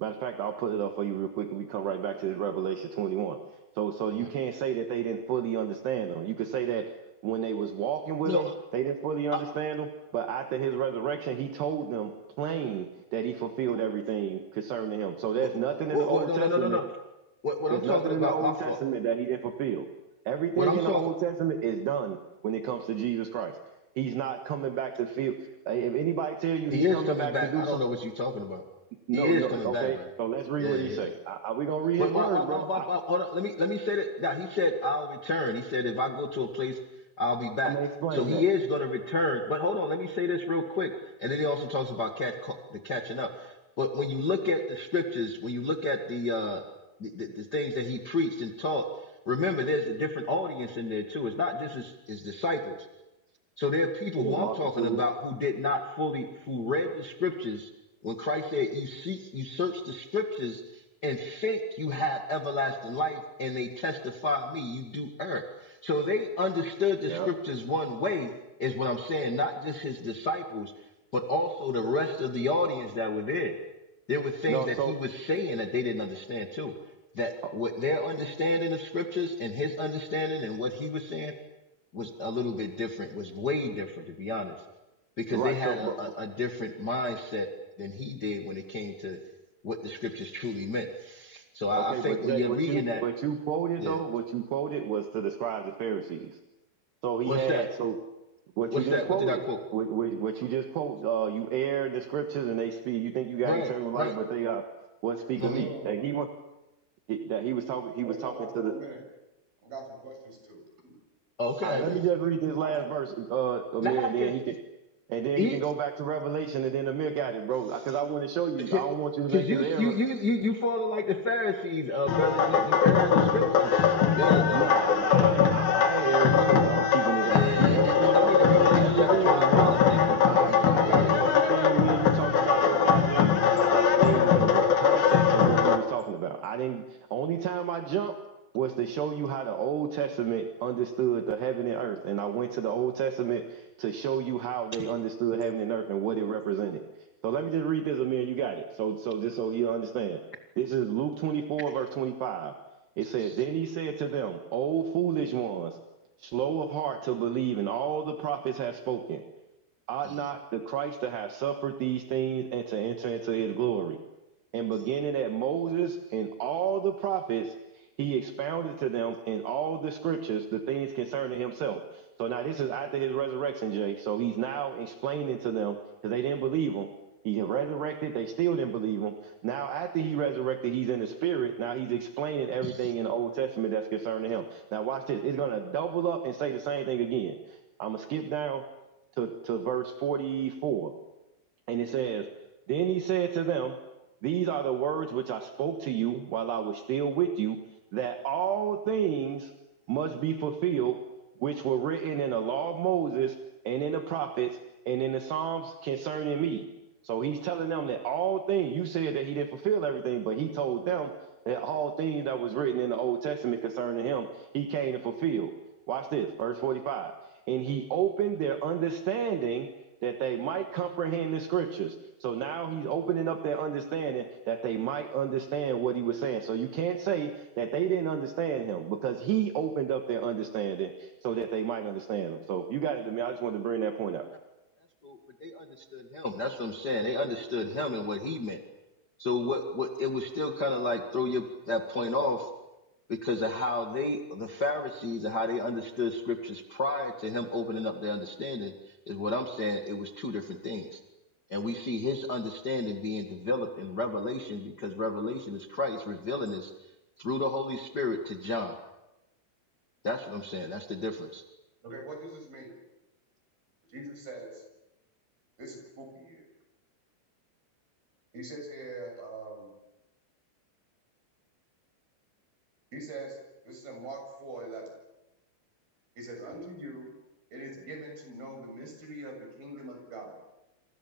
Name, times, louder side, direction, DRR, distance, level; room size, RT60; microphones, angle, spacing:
voice 1, 0.0-7.0 7.2-8.5 8.7-16.8 17.7-19.9 20.3-22.2 22.4-23.6 24.0-27.8 29.1-32.9 37.6-38.5 54.2-55.0 67.1-67.3 74.5-74.9 77.4-77.5 85.3-85.9 91.8-96.4 97.0-98.0 98.6-99.4 99.7-104.7 105.0-106.3 107.1-108.7 111.6-114.6 115.1-120.0 124.5-128.4 128.8-129.8 130.3-133.3 133.7-138.2 138.6-146.8 147.2-150.2 150.6-152.6 153.0-155.8 156.2-159.2 159.9-164.0 164.5-175.8 176.0-176.9 177.3-188.6 189.2-190.9 191.7-192.3 192.7-193.8 194.2-197.6 197.9-199.5 199.9-201.0 201.4-203.4 203.7-204.6 204.9-206.7 207.0-211.1 211.5-215.5 215.9-219.7 220.0-234.3, right 9 dB, 70° right, 6 dB, 3.4 m, -30 dB
voice 2, 15.9-16.8 17.4-18.8 20.6-21.0 26.7-28.6 29.1-30.1 30.6-31.1 32.0-36.8 37.2-37.7 38.1-40.9 41.2-46.6 47.0-52.8 53.6-57.7 58.0-68.3 68.6-70.7 71.1-73.5 74.1-76.7 77.1-81.3 81.9-84.6 85.2-87.5 87.8-89.2 89.6-93.0 93.8-94.0 97.3-97.7 98.7-99.6 103.4-104.1 105.4-105.6 111.4-112.0 113.8-114.3 115.4-115.6 118.7-118.8 119.3-124.6 127.3-130.2 130.5-131.1 153.2-153.4 160.0-160.1 182.6-182.9 235.0-238.6 239.2-242.5 243.1-248.7 249.1-251.0 251.5-256.7 257.2-258.8 260.0-261.4, left 2 dB, 80° left, 4 dB, 0.9 m, -30 dB
voice 3, 105.5-106.1 108.0-109.0 109.6-111.0 112.6-112.9 261.8-262.8 263.9-264.6 265.6-266.5 268.3-269.7 272.9-273.4 273.6-274.9 276.2-277.1 277.5-280.3, right 2 dB, 50° right, 3 dB, 9.0 m, -42 dB
sound 1, 122.1-135.8, left 7 dB, 55° left, 3.5 m, -22 dB
28.5 x 28.0 x 7.3 m, 0.95 s
omnidirectional pair, 5.4 m